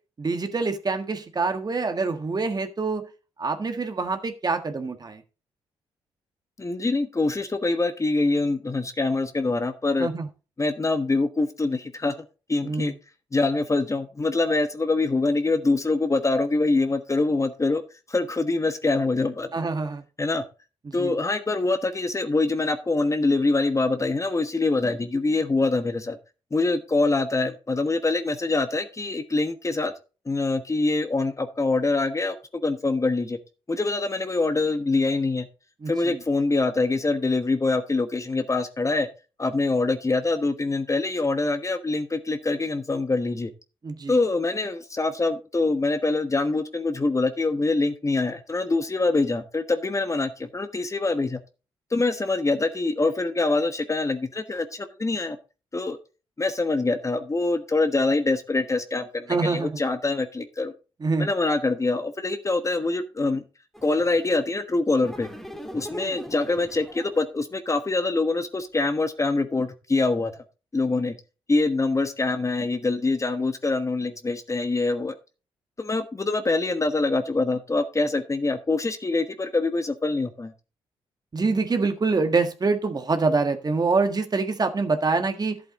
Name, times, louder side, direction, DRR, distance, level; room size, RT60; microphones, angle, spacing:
voice 1, 0.2-3.0 3.4-5.2 10.0-10.3 12.6-12.9 19.5-20.0 20.8-21.2 35.8-36.2 43.8-44.2 59.3-59.7 61.0-61.3 81.3-85.6, right 4 dB, 35° right, 7 dB, 1.6 m, -25 dB
voice 2, 6.6-10.1 10.6-12.1 12.5-12.9 13.3-17.8 18.1-19.5 20.2-20.4 20.9-26.2 26.5-29.9 30.2-33.4 33.7-35.5 35.9-39.1 39.4-43.5 44.1-51.4 51.9-55.4 55.7-56.0 56.4-60.7 61.2-63.4 63.8-65.3 65.7-70.3 70.7-71.2 71.5-75.2 75.8-80.5, left 3 dB, 30° left, 9 dB, 1.3 m, -24 dB
sound 1, 63.7-64.4 65.0-67.3, equal, 5° left, 2.1 m, -40 dB
11.0 x 8.1 x 3.8 m, 0.33 s
supercardioid pair, 60°, 11 cm